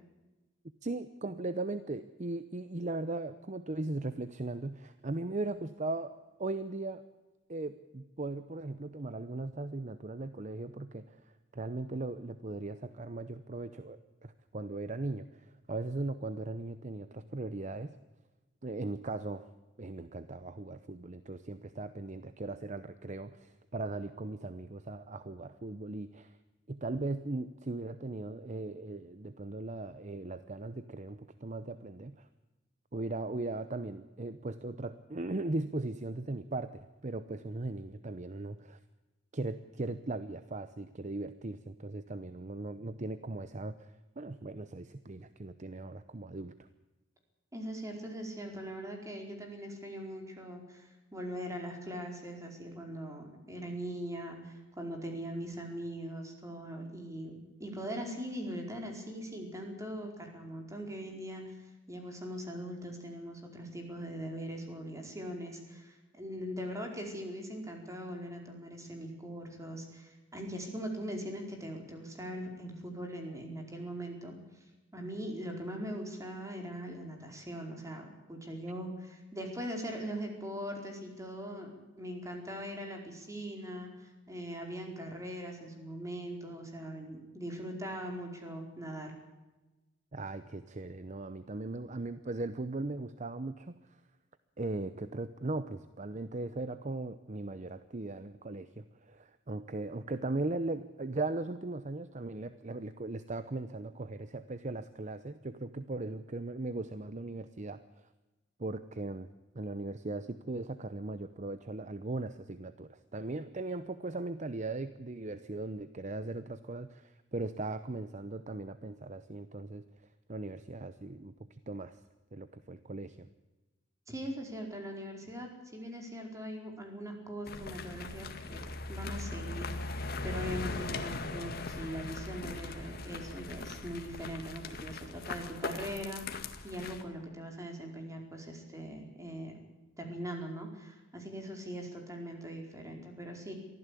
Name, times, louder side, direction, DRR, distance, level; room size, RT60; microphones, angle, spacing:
voice 1, 0.8-6.1 6.4-7.0 7.5-17.9 18.6-19.5 19.8-26.4 26.7-32.3 32.9-38.8 39.3-46.7 90.1-93.7 94.6-107.8 108.6-109.3 109.5-119.8 120.3-121.3 121.7-122.0 122.3-123.3, right 2 dB, 40° right, 12 dB, 0.8 m, -38 dB
voice 2, 47.5-61.5 61.9-74.4 74.9-89.1 124.1-139.5 140.0-143.5, equal, 15° right, 2 dB, 4.7 m, -41 dB
sound 1, 127.5-137.0, left 3 dB, 50° left, 1.9 m, -40 dB
23.5 x 15.0 x 8.4 m, 1.1 s
head